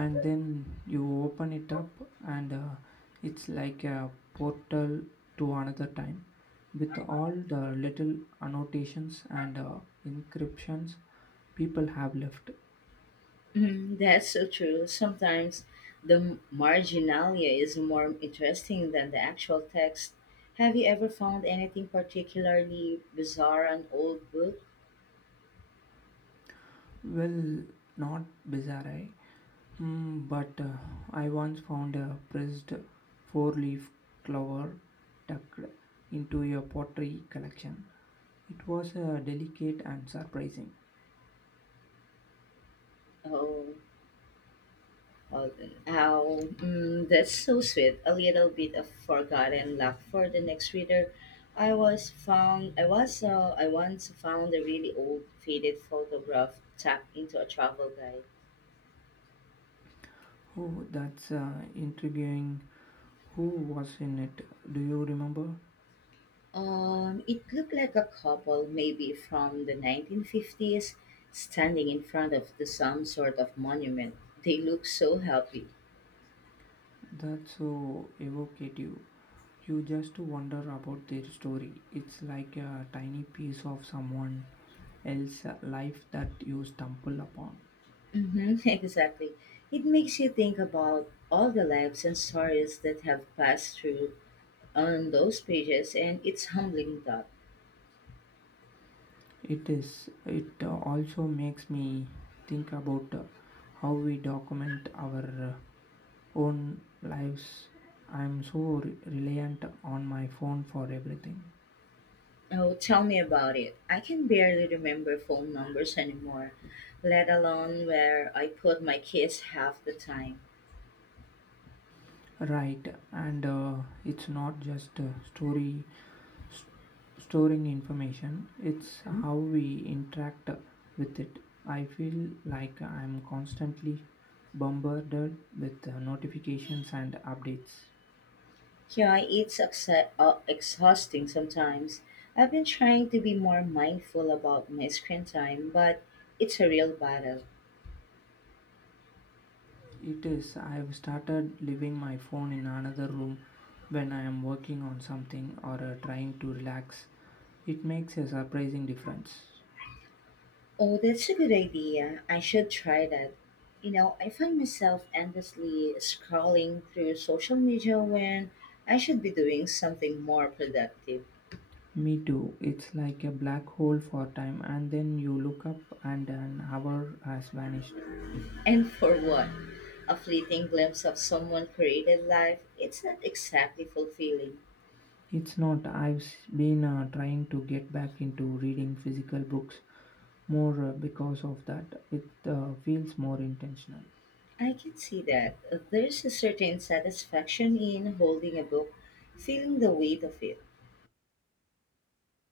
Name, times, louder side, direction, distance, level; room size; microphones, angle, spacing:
voice 1, 0.0-5.1 5.4-6.3 6.7-11.3 11.6-12.5 26.5-29.4 29.8-32.9 33.3-33.9 34.2-34.8 35.3-35.7 36.1-37.9 38.5-40.7 60.0-65.7 77.1-79.2 79.6-84.8 85.0-87.6 99.4-105.6 106.3-111.5 121.9-126.8 127.2-134.1 134.5-137.9 149.7-159.6 171.9-177.9 185.3-190.1 190.5-194.1 199.3-199.5, equal, 10° left, 0.9 m, -35 dB
voice 2, 13.5-15.6 16.0-20.1 20.6-24.5 43.2-43.8 45.3-51.1 51.6-55.2 55.5-56.5 56.8-58.2 66.5-70.9 71.4-74.1 74.4-75.7 88.1-89.3 89.7-91.0 91.3-94.1 94.7-97.2 112.5-119.7 120.1-120.4 129.1-129.3 138.9-142.0 142.4-146.0 146.4-147.4 159.8-160.0 160.8-163.3 163.8-168.5 168.9-171.2 177.6-184.6 194.6-198.9 199.5-200.5, left 4 dB, 55° left, 0.5 m, -28 dB
6.8 x 2.7 x 2.4 m
head